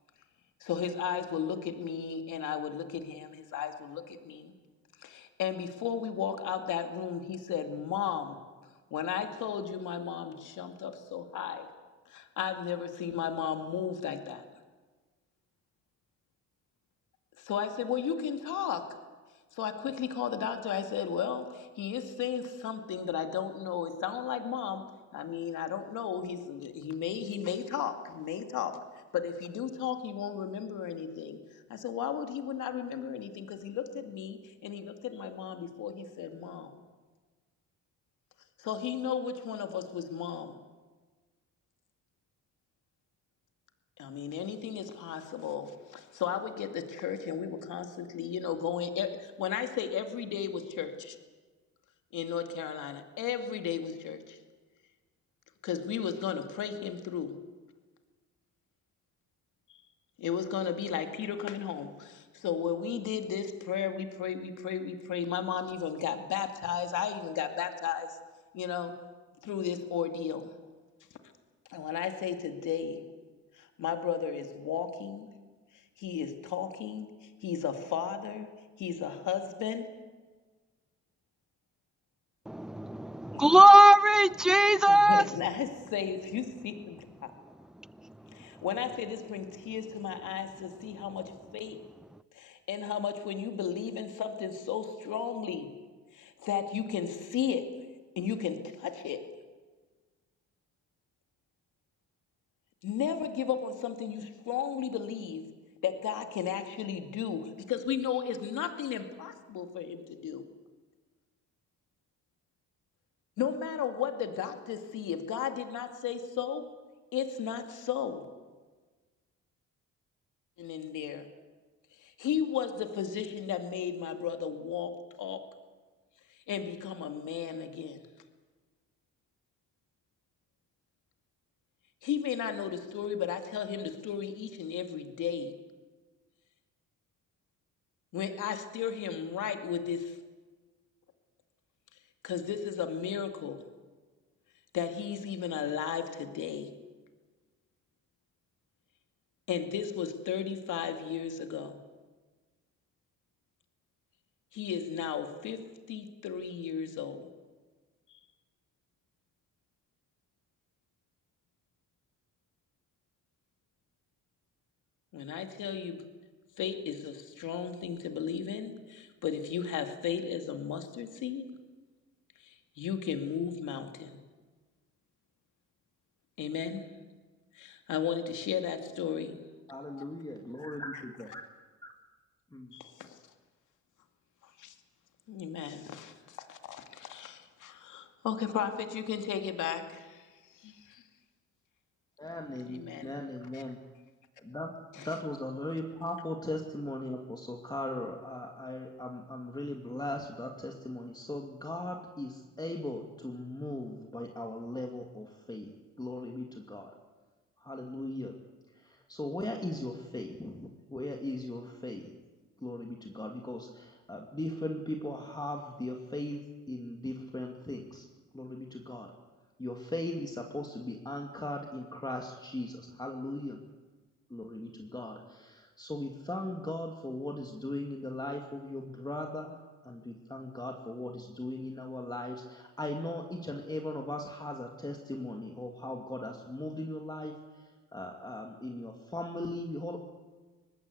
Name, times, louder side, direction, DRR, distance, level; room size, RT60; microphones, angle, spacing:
voice 1, 0.6-4.5 5.0-8.4 8.9-11.7 12.1-14.4 17.4-18.9 19.5-24.8 25.1-28.8 29.1-31.4 31.7-36.8 38.6-40.5 44.0-51.2 52.1-54.4 55.6-57.3 59.7-59.8 60.2-68.2 68.5-68.9 69.4-70.5 71.7-73.0 73.6-75.3 76.0-78.5 78.8-79.9 83.3-83.6 84.9-87.3 88.3-91.8 92.3-95.7 96.1-97.7 98.2-99.2 102.8-105.5 105.8-110.4 113.4-116.6 117.1-118.2 120.6-121.3 122.0-125.4 126.5-128.0 132.0-135.5 138.1-140.2 142.2-143.6 144.7-146.7 149.5-151.8 154.5-157.3 165.1-166.0 166.6-171.5 172.4-174.2 176.4-176.9 177.5-179.4 182.7-183.2 184.6-184.7 185.3-190.3 190.6-191.0 192.7-193.2 193.5-193.6 194.9-195.1, left 8 dB, 80° left, 6 dB, 2.4 m, -34 dB
voice 2, 82.5-85.2 87.8-88.1, right 1 dB, ahead, 17 dB, 0.7 m, -20 dB
voice 3, 179.7-181.4 182.5-182.7 192.2-193.8 194.4-205.7 206.0-206.9 207.6-208.4 209.1-212.1 212.6-216.4 216.7-218.1 218.3-219.1 219.6-223.6 224.3-237.3 237.9-240.0, left 1 dB, 15° left, 2 dB, 2.6 m, -38 dB
24.5 x 19.5 x 8.2 m, 1.3 s
cardioid pair, 90°, 30 cm